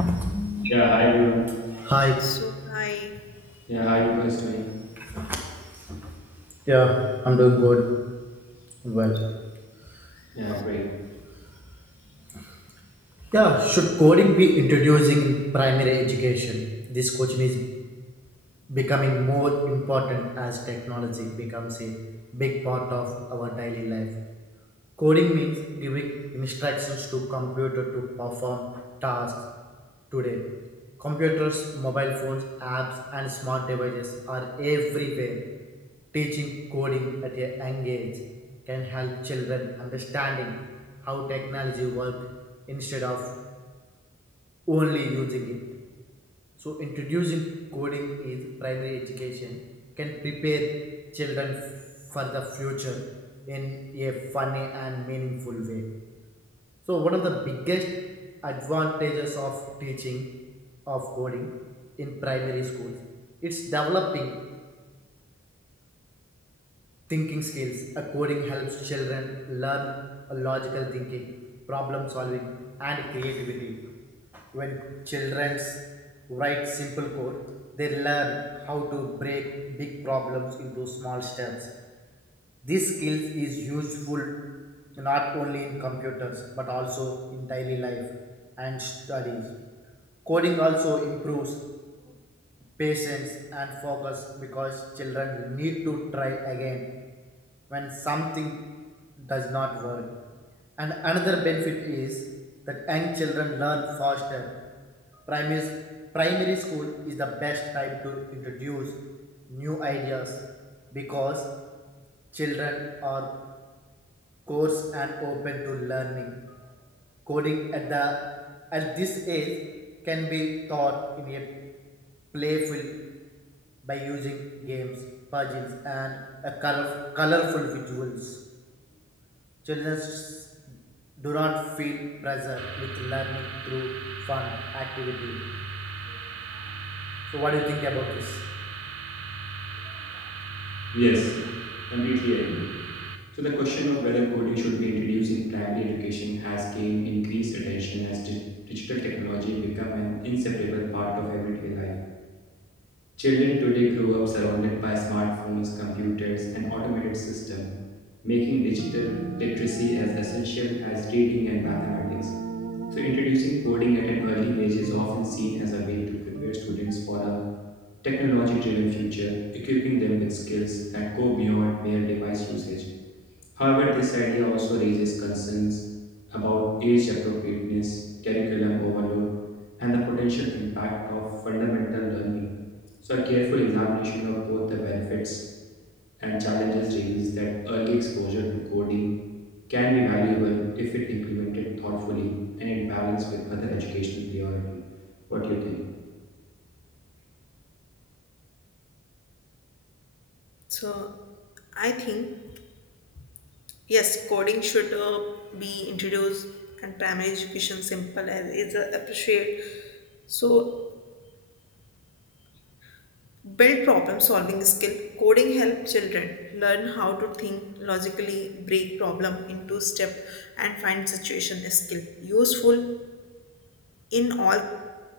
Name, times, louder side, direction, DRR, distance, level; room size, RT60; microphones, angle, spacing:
voice 1, 0.0-0.7 1.8-2.3 5.0-6.1 6.7-7.9 8.8-9.3 9.8-10.1 12.3-12.6 13.3-17.6 18.7-21.9 22.3-24.1 25.0-28.7 29.0-29.4 30.1-30.4 31.0-35.4 36.1-38.1 38.7-40.5 41.0-42.2 42.7-43.3 44.7-45.6 46.6-49.6 50.0-50.7 51.1-51.6 52.1-53.0 53.5-55.9 56.9-57.9 58.4-60.3 60.9-61.5 62.0-63.0 63.4-64.3 67.1-70.0 70.3-71.3 71.7-72.5 72.8-73.8 74.3-75.8 76.3-77.4 77.8-81.7 82.6-84.4 85.0-88.1 88.6-89.5 90.3-91.6 92.8-96.9 97.7-98.6 99.2-100.1 100.8-102.2 102.7-104.5 105.3-105.7 106.1-108.9 109.5-110.4 110.9-111.4 112.3-113.3 114.5-116.3 117.3-118.2 118.7-119.6 120.0-121.5 122.3-122.9 123.8-125.0 125.3-128.4 129.6-130.3 130.7-130.8 131.2-133.9 134.3-135.4 136.1-136.2 137.3-138.4, equal, 10° right, 1 dB, 1.4 m, -27 dB
voice 2, 0.7-1.5 3.7-4.7 10.3-10.9 140.9-141.4 141.9-142.7 143.4-148.4 148.7-151.9 153.2-157.7 158.2-162.3 163.0-167.4 168.0-172.8 173.6-175.8 176.3-179.3 179.8-182.5 183.1-185.4 186.2-189.1 189.7-194.8 195.3-195.8, equal, 55° left, -5 dB, 4.0 m, -26 dB
voice 3, 2.2-3.2 10.7-11.0 200.7-201.1 201.8-202.3 203.9-206.4 206.8-209.9 210.3-210.7 213.4-223.0 224.1-224.6, left 4 dB, 75° left, 10 dB, 0.8 m, -25 dB
sound 1, 132.6-143.2, right 4 dB, 90° right, 0.7 m, -37 dB
sound 2, 158.8-160.5 161.6-163.3 163.7-165.7 166.3-167.0, right 4 dB, 50° right, 0.4 m, -35 dB
10.5 x 6.6 x 7.4 m, 1.4 s
head